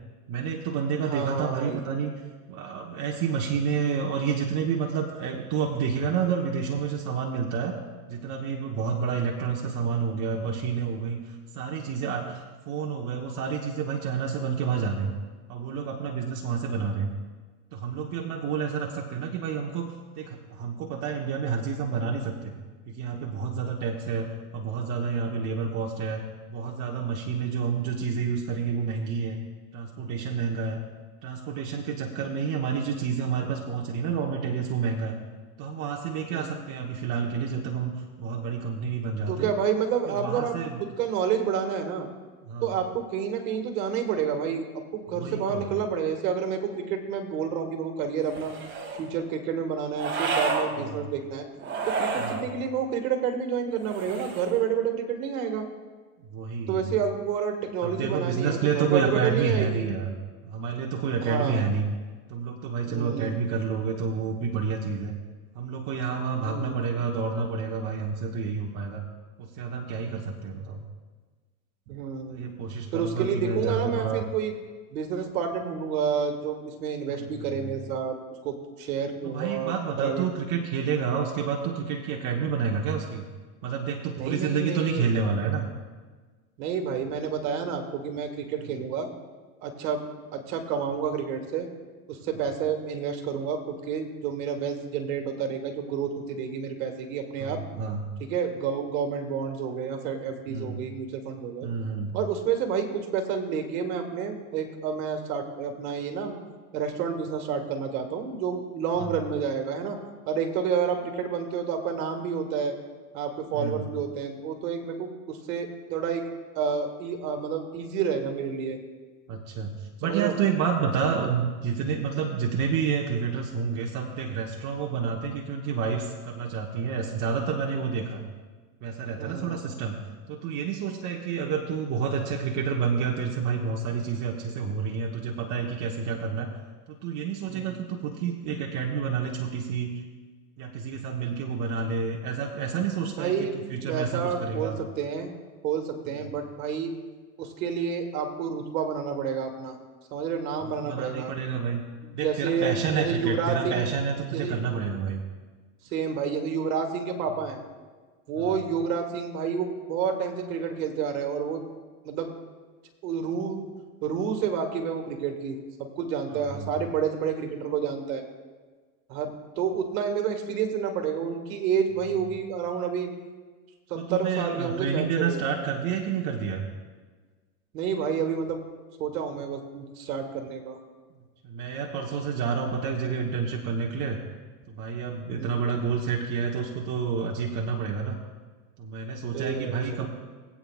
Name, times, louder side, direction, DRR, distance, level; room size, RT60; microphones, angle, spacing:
voice 1, 0.3-2.1 2.5-7.7 8.1-15.1 15.5-17.1 17.7-19.9 20.2-22.5 22.9-26.2 26.5-29.4 29.7-30.8 31.2-35.2 35.6-37.9 38.2-39.5 40.1-40.8 42.4-42.7 45.1-45.7 50.8-51.1 52.2-52.3 56.2-57.0 57.8-60.2 60.4-61.8 62.3-65.1 65.5-69.0 69.4-70.8 72.3-74.2 77.1-77.8 79.2-83.3 83.6-85.7 88.6-88.8 97.4-98.1 100.5-100.8 101.6-102.2 109.0-109.2 113.5-113.9 119.3-128.2 128.8-130.0 130.3-136.5 136.9-140.0 140.6-144.8 146.1-146.3 150.6-151.8 152.1-155.2 158.4-158.5 166.3-166.7 173.9-176.7 181.4-184.2 184.7-188.2 188.8-190.1, right 6 dB, 40° right, -1 dB, 1.2 m, -29 dB
voice 2, 1.0-1.8 36.3-36.5 39.3-42.1 42.6-48.5 48.9-51.5 51.9-55.7 56.7-59.9 61.2-61.6 62.9-63.4 66.4-66.8 71.9-72.5 72.9-74.5 74.9-78.2 78.4-80.2 84.2-85.2 86.6-89.1 89.6-90.0 90.3-91.7 92.1-97.6 98.2-101.7 102.1-106.4 106.7-110.0 110.3-112.8 113.1-116.2 116.6-118.8 120.0-120.3 129.2-129.6 137.5-137.8 143.1-145.3 145.6-146.9 147.4-149.8 150.1-151.3 152.0-153.9 154.3-154.6 155.9-157.6 158.3-161.6 162.0-162.3 163.0-163.7 164.0-168.2 169.1-173.1 173.9-175.4 177.7-178.6 179.0-180.8 185.3-185.7 189.3-190.1, right 7 dB, 65° right, 4 dB, 1.9 m, -29 dB
sound 1, 48.2-49.1 50.0-50.7 51.6-52.5 53.8-54.6, right 4 dB, 25° right, 1.5 m, -30 dB
20.0 x 8.6 x 2.4 m, 1.4 s
hypercardioid pair, 120°, 45 cm